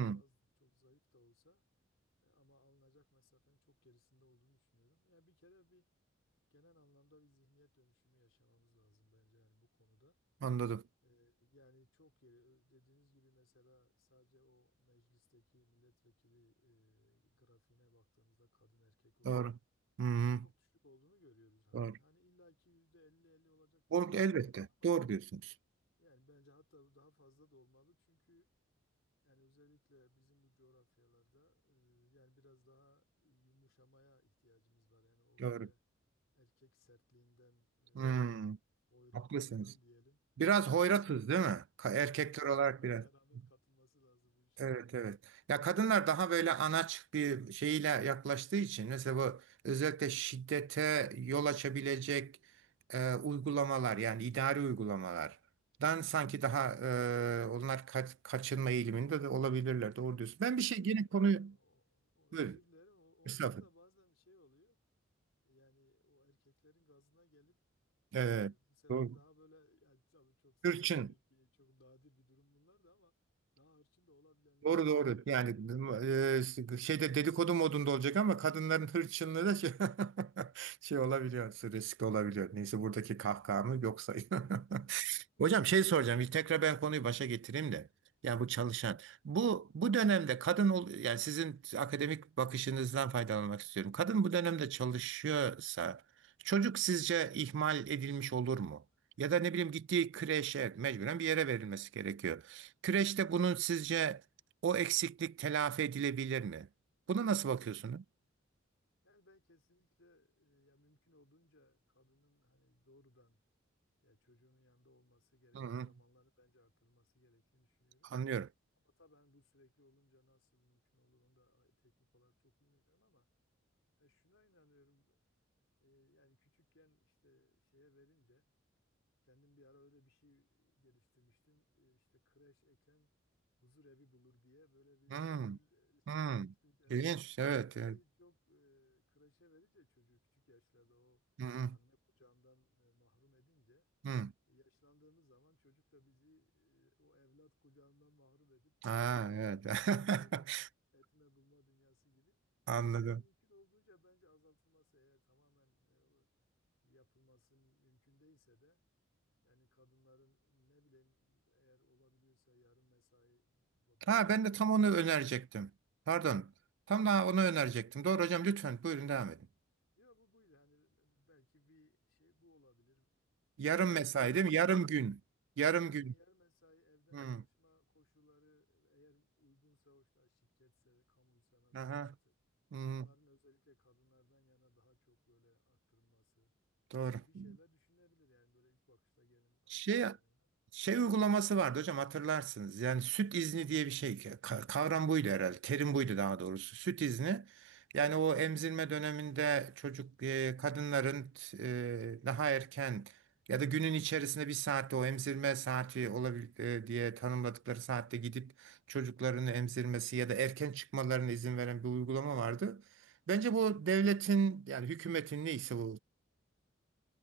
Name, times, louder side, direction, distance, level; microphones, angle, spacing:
voice 1, 0.0-1.6 2.2-5.9 6.5-10.2 11.0-19.6 20.4-24.9 26.0-28.5 29.2-35.8 36.3-38.4 38.9-40.2 40.7-41.4 42.1-44.9 60.6-64.8 65.4-67.6 68.3-73.1 73.6-75.9 85.1-85.2 107.8-108.3 109.0-113.4 114.0-118.1 118.9-123.3 124.0-125.2 125.8-128.5 129.2-133.1 133.6-137.2 137.7-141.2 141.7-143.9 144.5-150.4 150.9-152.4 152.8-156.3 156.8-158.8 159.4-164.5 170.0-173.1 173.8-175.0 175.8-182.3 182.9-186.5 187.1-190.5, left 1 dB, 75° left, 4.0 m, -68 dB
voice 2, 10.4-10.8 19.2-19.6 20.0-20.4 21.7-21.9 23.9-25.5 35.4-35.7 38.0-38.6 39.3-39.7 40.4-43.0 44.6-45.2 45.5-52.4 52.9-55.4 55.8-61.6 62.3-62.6 63.3-63.5 68.1-68.5 68.9-69.1 70.6-71.1 74.6-87.9 88.2-96.0 96.4-98.8 99.2-104.2 104.6-106.7 107.1-108.0 115.5-115.9 118.1-118.5 135.1-135.6 136.1-136.5 136.9-137.9 141.4-141.8 144.0-144.3 148.8-150.7 152.7-153.2 164.1-165.7 166.1-166.5 166.9-169.5 173.6-175.2 175.6-176.1 177.1-177.4 181.7-182.1 182.7-183.1 186.9-187.5 189.7-190.2 190.7-203.1 203.5-212.8 213.3-216.0, right 7 dB, 60° right, 0.3 m, -33 dB
head